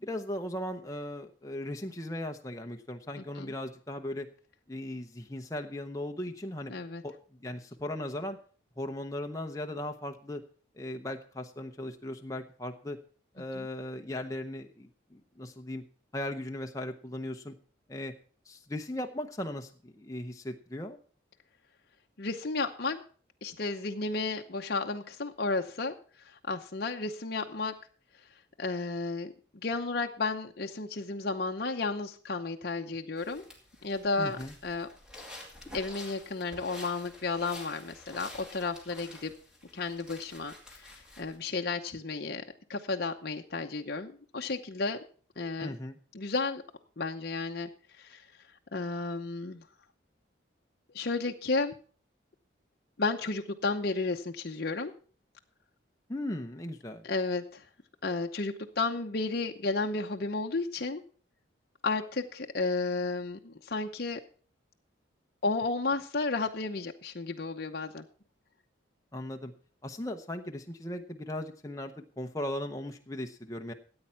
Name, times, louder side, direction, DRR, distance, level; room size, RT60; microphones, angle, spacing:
voice 1, 0.0-4.3 4.7-6.7 7.0-7.1 7.4-8.4 8.8-10.4 10.7-13.0 13.3-15.8 16.1-17.5 17.9-18.1 18.5-21.0 34.2-34.5 45.6-46.0 56.1-57.0 69.1-69.5 69.8-73.7, left 1 dB, 15° left, 4 dB, 0.8 m, -37 dB
voice 2, 3.2-3.5 6.7-7.0 13.5-13.7 22.2-23.0 23.4-25.9 26.2-27.7 28.6-33.4 33.8-34.9 35.7-39.3 39.7-40.5 41.2-42.4 42.7-45.0 45.4-45.7 46.1-46.6 47.0-47.7 48.0-48.2 48.7-49.6 50.9-51.8 53.0-54.9 57.0-57.7 58.0-61.0 61.8-64.2 65.4-68.0, left 3 dB, 50° left, 3 dB, 0.8 m, -32 dB
sound 1, 33.2-41.4, left 1 dB, 5° right, 2.3 m, -49 dB
14.0 x 8.8 x 5.6 m, 0.43 s
head